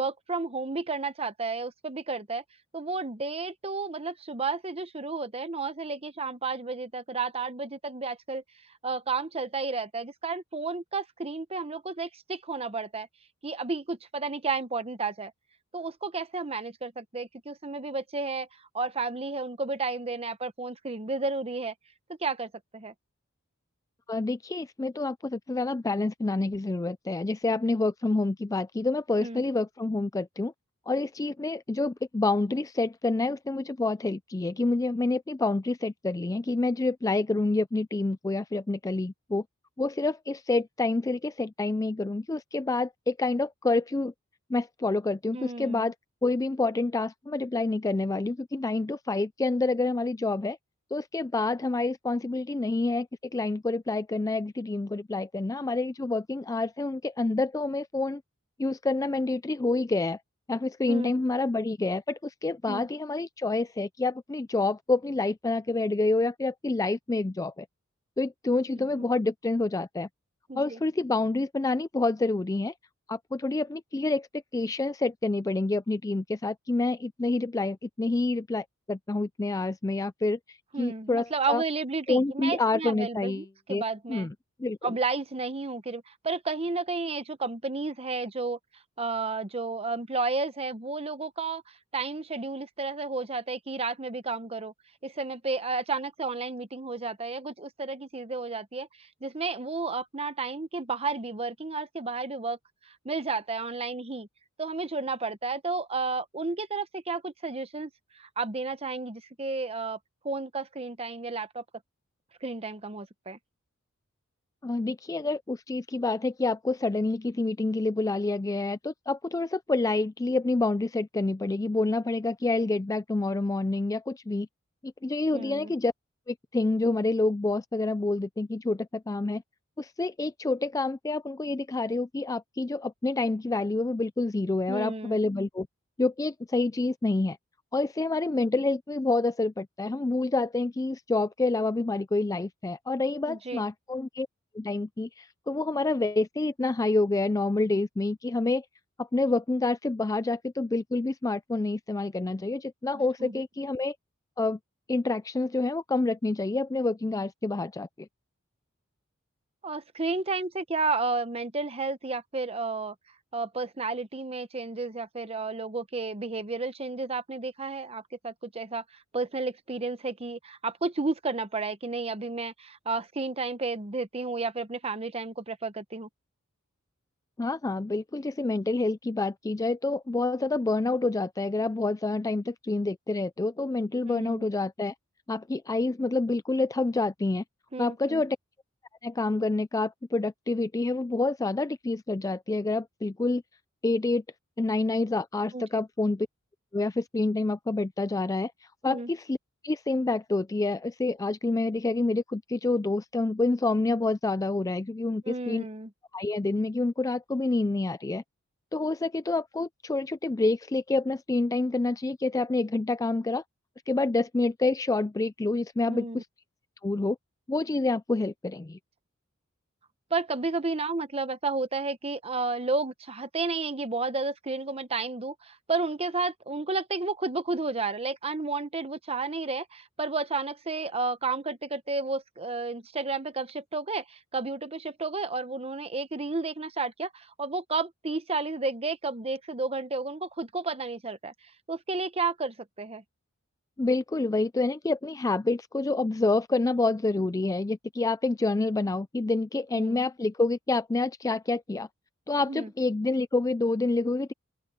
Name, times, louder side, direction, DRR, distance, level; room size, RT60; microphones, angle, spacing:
voice 1, 0.0-2.4 2.7-8.4 8.8-13.1 13.4-15.3 15.7-18.5 18.7-21.7 22.2-22.9 29.2-29.4 45.3-45.9 60.9-61.1 62.7-62.9 68.8-68.9 70.5-70.8 80.7-84.3 84.8-88.6 89.0-94.7 95.0-102.6 102.9-104.3 104.6-110.0 110.2-111.6 112.4-113.4 125.3-125.7 134.7-135.2 143.3-143.6 153.2-153.4 159.6-162.9 163.3-168.8 169.1-176.1 184.0-184.4 187.7-188.2 195.5-195.8 198.9-199.1 205.2-205.9 215.9-216.2 220.1-241.3 241.7-243.0 249.7-250.0 252.5-252.7, right 3 dB, 25° right, 0.9 m, -32 dB
voice 2, 24.1-30.5 30.9-39.4 39.8-44.1 44.5-45.9 46.2-50.6 50.9-53.1 53.3-58.2 58.6-60.2 60.5-67.7 68.2-70.1 70.5-72.7 73.1-81.6 82.1-83.8 84.1-84.3 84.6-84.9 114.6-124.5 124.8-125.9 126.3-129.4 129.8-135.7 136.0-137.4 137.7-144.3 144.5-148.7 149.0-154.0 154.4-154.6 154.9-158.1 177.4-184.9 185.3-187.4 187.8-188.4 189.0-193.4 193.8-194.2 194.6-196.3 196.7-198.5 198.8-199.4 199.6-205.7 206.1-208.2 208.7-213.4 213.9-216.2 216.8-217.2 217.5-218.8 243.8-251.9 252.3-254.3, left 2 dB, 15° left, 0.3 m, -28 dB
open air
head